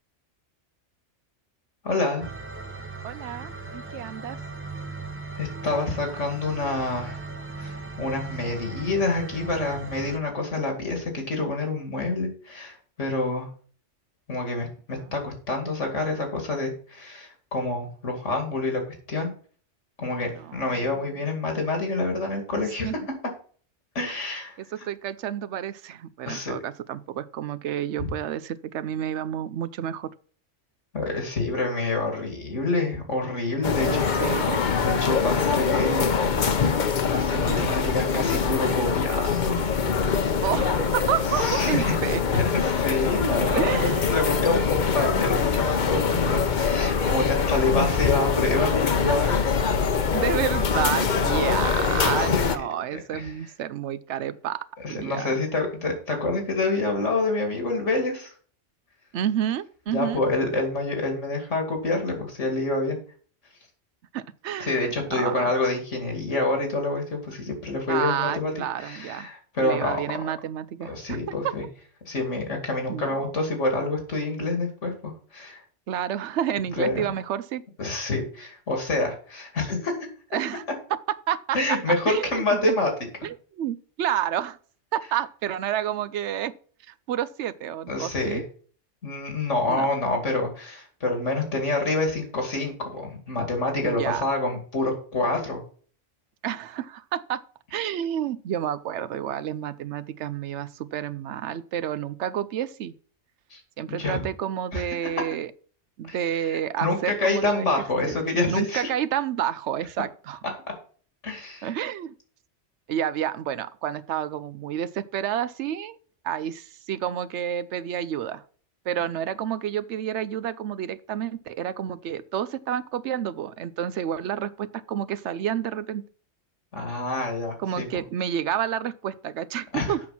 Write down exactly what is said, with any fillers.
Hola, Hola, ¿en qué andas? estaba sacando una, unas medidas aquí para medir una cosa en la pieza que quiero poner un mueble, pero como que me, me está costando sacar esa cosa de como los ángulos y la cuestión. Como que no me iba No, muy bien en matemáticas, la verdad, en el colegio. sí, eso estoy cachando parece. Bueno, en Sí, todo caso tampoco es como que yo pueda decirte que a mí me iba mu- mucho mejor. eh, sí, pero me iba horrible, horrible. De hecho, yo pasé hacer matemáticas casi puro copiando. Oh, ¿en serio? Sí, la verdad. La cuestión fue un fracaso, mucho más tonto. Como que hasta le pasé la prueba por culpa de eso. De verdad, ya. No, eso es ser muy Es- No sé carepalo. si te, te- te acuerdas que te había hablado de mi amigo el Vélez. Ujú, Ya, ujú. pues él, él, me, ayu- él me dejaba copiarle, pues si a él le iba bien. Sí, de hecho estudió con No. algo de ingeniería ahora y toda la cuestión, pues sí, siempre le fue bien en Ah, matemáticas. claro, ya. Pero Le iba no, bien en matemáticas. sí, pues sí. Sí, mi- es que a mí nunca me No, gustó, si por algo estudié inglés después, pues. claro, en inglés te iba Pero mejor, sí. sí, o sea, mejor que en matemáticas. Claro, pero no era como que puro siete, ¿o, o Sí. sí? Mm, No, No, no, pero, pero al menos tenía arriba de cinco cinco po. Matemática lo ya. pasaba con puros cuatro. Yo me acuerdo, igual en matemáticas me iba súper mal, pero nunca copié, sí. Siempre Yo traté como de, de nunca hacer caí como los tan bajo, eso ejercicios. quería Nunca decir. caí tan bajo, exacto. Y había, bueno, cuando estaba como muy desesperada así, ahí sí como que pedía ayuda. Pero no era como que yo pidiera ayuda como directamente, era como que todos se estaban copiando, pues. Entonces igual las respuestas como que salían de repente, Ah, ya, sí, como que pues. me llegaba la respuesta, ¿cachai?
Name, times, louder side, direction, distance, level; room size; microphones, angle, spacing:
voice 1, 1.8-2.2 5.4-7.3 7.6-13.5 14.3-18.8 19.1-19.3 20.0-22.9 23.9-24.9 26.3-26.5 28.0-28.1 30.9-36.2 37.1-39.6 41.4-42.0 42.3-49.4 52.0-52.6 52.9-53.3 54.8-58.3 59.9-63.0 64.6-68.5 68.8-70.0 70.8-71.6 72.1-75.6 76.8-77.0 77.8-79.9 81.5-82.9 87.9-88.4 89.0-95.6 103.5-103.6 103.9-104.2 104.7-104.8 106.1-108.9 111.2-111.7 126.7-127.8 129.7-129.9, left 2 dB, 90° left, 2.8 m, -27 dB
sound 1, 2.2-10.2, right 3 dB, 15° right, 0.7 m, -38 dB
voice 2, 3.0-4.4 14.9-15.1 20.3-21.2 22.5-23.0 24.1-24.2 24.6-30.1 33.8-34.6 37.3-37.7 40.4-42.2 43.5-44.2 50.1-55.3 59.1-60.2 64.1-65.5 67.9-69.3 69.6-71.5 72.9-73.2 75.9-77.6 80.3-80.6 80.9-81.0 81.3-81.8 82.1-82.7 83.2-84.6 84.9-86.5 86.9-88.4 89.7-89.9 93.8-94.2 96.4-97.4 97.7-102.9 103.8-105.5 106.0-107.7 108.1-108.2 108.5-110.4 111.6-112.1 112.9-116.0 116.2-118.4 118.9-126.0 127.6-130.0, right 10 dB, 75° right, 0.9 m, -30 dB
sound 2, 33.6-52.6, left 6 dB, 45° left, 0.8 m, -24 dB
7.8 x 5.9 x 5.8 m
omnidirectional pair, 1.2 m